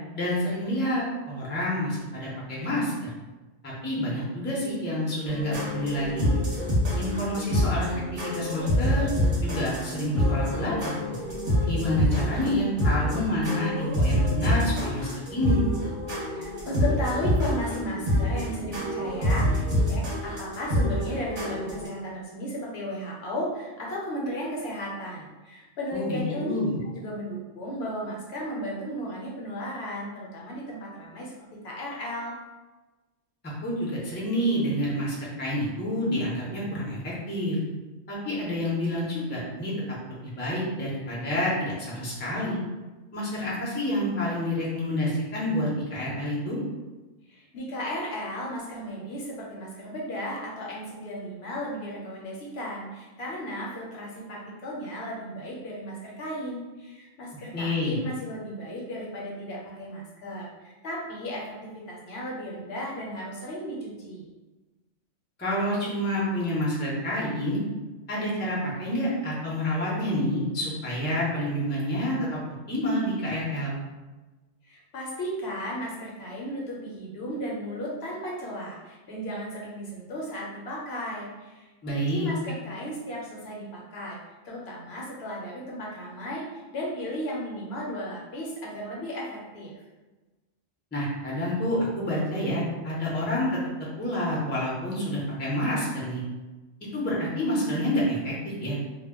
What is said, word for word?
Dan sering lihat orang masih pada pakai masker. Tapi banyak juga sih yang sudah nggak peduli lagi. Informasi soal efektivitas masker juga sering dimanipulasi. Gimana caranya ya tahu mana info yang benar soal masker ini? Untuk tahu informasi masker yang bisa dipercaya, cek apakah sumbernya dari lembaga kesehatan resmi seperti W H O atau Kementerian Kesehatan. Oh Penelitian gitu. ilmiah juga mendukung bahwa masker membantu mengurangi penularan, terutama di tempat ramai seperti K R L. Aku juga sering nih dengar masker kain itu dianggapnya kurang efektif. Tapi ada yang bilang juga ini tetap lebih baik daripada tidak sama sekali. Masker apa sih yang paling direkomendasikan buat di K R L itu? Di K R L, masker medis seperti masker bedah atau N sembilan puluh lima lebih direkomendasikan karena filtrasi partikelnya lebih baik dari masker kain. Masker kain Oke. masih lebih baik daripada tidak pakai masker, tapi efektivitasnya lebih rendah dan harus sering dicuci. Kalau cuma punya masker kain, ada cara pakai nggak atau merawatnya nih supaya pelindungannya tetap optimal di K R L? Pastikan masker kain menutupi hidung dan mulut tanpa celah dan jangan sering disentuh saat dipakai. Cuci Baik, masker kain setiap selesai dipakai, terutama setelah dari tempat ramai dan pilih yang minimal dua lapis agar lebih efektif. nah kadang tuh aku baca ya, ada orang tetap tertular walaupun sudah pakai masker nih. Itu berarti maskernya nggak efektif ya?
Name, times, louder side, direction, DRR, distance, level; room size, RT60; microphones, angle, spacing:
voice 1, 0.1-3.1 3.6-6.3 7.0-9.1 9.4-11.1 11.7-15.6 25.9-26.8 33.4-37.6 38.1-39.7 40.1-42.6 43.1-46.6 57.5-58.0 65.4-67.6 68.1-72.4 72.7-73.8 81.8-82.3 90.9-93.6 94.0-96.2 96.9-98.3 98.6-98.8, left 1 dB, 15° left, -6 dB, 0.4 m, -28 dB
sound 1, 5.3-21.9, equal, 35° right, 0.8 m, -26 dB
voice 2, 16.3-31.3 31.6-32.4 47.3-64.3 74.7-84.2 84.4-89.7, equal, 65° left, -4 dB, 0.8 m, -35 dB
2.2 x 2.1 x 3.5 m, 1.2 s
omnidirectional pair, 1.3 m